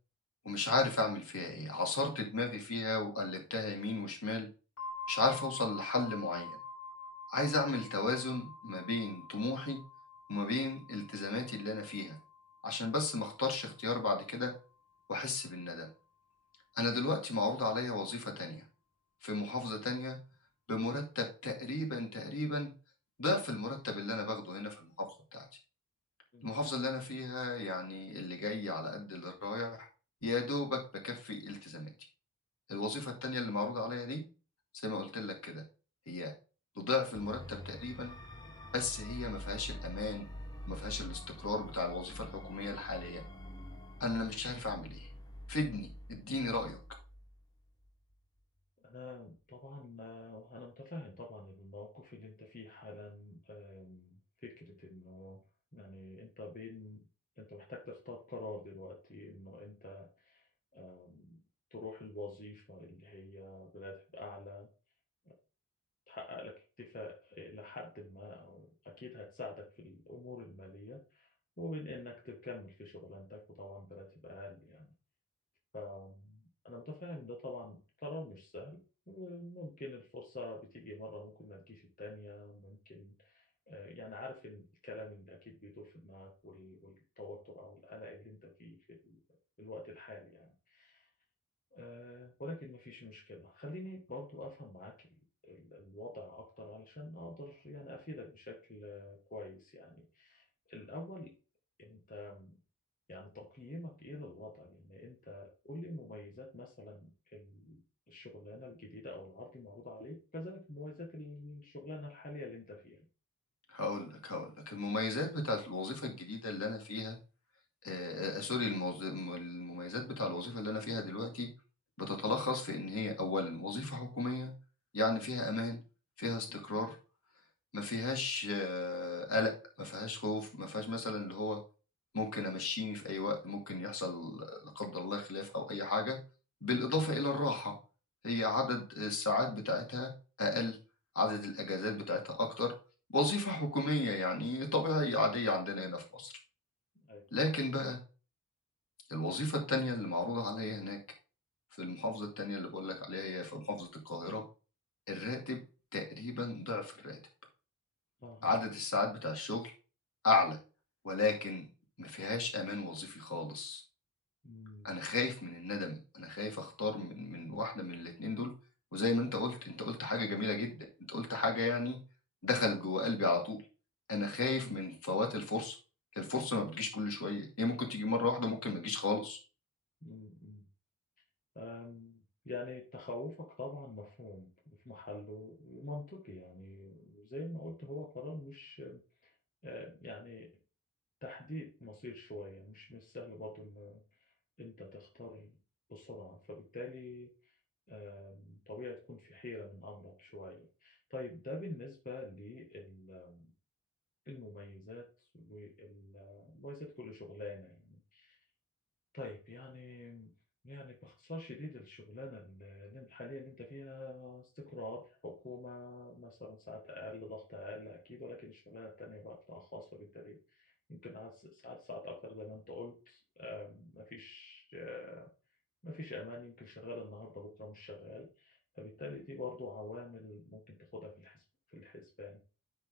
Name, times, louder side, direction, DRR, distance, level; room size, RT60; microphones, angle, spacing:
voice 1, 0.4-4.5 5.1-6.6 7.3-9.8 10.3-12.2 12.6-14.5 15.1-15.9 16.7-18.6 19.2-20.2 20.7-22.7 23.2-25.5 26.4-29.8 30.2-31.9 32.7-34.2 34.7-35.6 36.1-36.3 36.8-38.1 38.7-40.3 40.7-43.2 44.0-45.1 45.5-46.8 113.7-117.2 117.8-121.5 122.0-124.5 124.9-125.8 126.2-127.0 127.7-131.6 132.1-136.2 136.6-137.8 138.2-140.1 140.4-140.8 141.1-142.7 143.1-146.3 147.3-148.0 149.1-151.0 151.8-154.4 155.1-155.6 155.9-157.2 158.4-159.7 160.2-160.6 161.0-161.7 162.0-163.8 164.8-168.5 168.9-172.0 172.4-173.6 174.1-175.8 176.1-179.4, left 3 dB, 70° left, 2 dB, 2.4 m, -34 dB
sound 1, 4.8-14.4, left 3 dB, 90° left, 1.9 m, -48 dB
sound 2, 37.1-48.2, left 1 dB, 20° left, 0.9 m, -47 dB
voice 2, 48.8-55.4 55.7-57.0 57.4-60.4 60.7-61.4 61.7-64.7 66.1-71.3 71.6-74.9 75.7-89.2 89.6-91.1 91.7-95.1 95.4-101.3 101.8-102.6 103.1-107.8 108.1-113.1 126.5-126.8 136.8-137.0 147.0-147.2 158.2-158.5 164.4-164.9 174.6-174.8 180.0-180.6 181.5-189.3 189.6-190.5 191.2-194.0 194.6-195.5 195.9-197.3 197.9-203.5 204.2-205.1 205.3-208.4 209.1-210.3 210.6-225.3 225.8-231.4 231.7-232.4, left 2 dB, 40° left, 0 dB, 1.6 m, -47 dB
10.5 x 4.5 x 3.7 m, 0.33 s
head